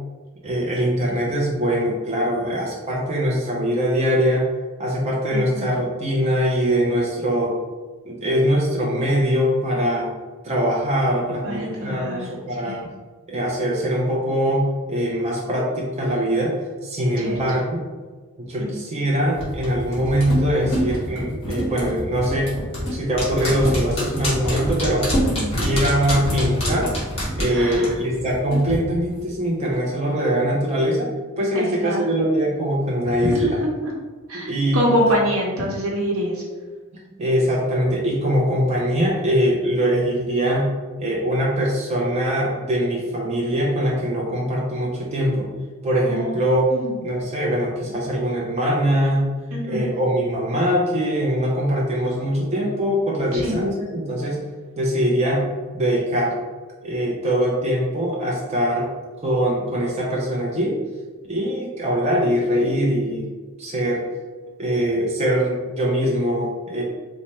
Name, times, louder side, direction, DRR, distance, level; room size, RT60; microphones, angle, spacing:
voice 1, 0.4-4.5 4.8-7.5 8.1-10.1 10.4-12.8 13.3-16.5 16.8-17.8 18.4-22.5 22.9-25.1 25.6-27.0 27.4-33.6 34.3-34.9 37.1-40.7 41.0-45.5 45.8-46.7 47.0-49.3 49.6-54.4 54.8-55.5 55.7-56.4 56.8-58.9 59.2-60.8 61.2-63.3 63.6-64.0 64.6-66.8, equal, 30° right, -3 dB, 0.5 m, -22 dB
voice 2, 5.3-5.8 11.4-12.3 12.6-12.8 17.2-17.4 18.6-18.8 25.2-25.5 27.5-27.9 31.5-32.1 33.3-33.4 34.3-36.4 46.1-46.3 46.7-47.0 49.5-49.9 53.3-53.6, equal, 80° right, -2 dB, 0.9 m, -25 dB
sound 1, 19.4-28.8 29.1-29.2, equal, 25° left, 1.4 m, -26 dB
3.2 x 2.1 x 4.1 m, 1.4 s
head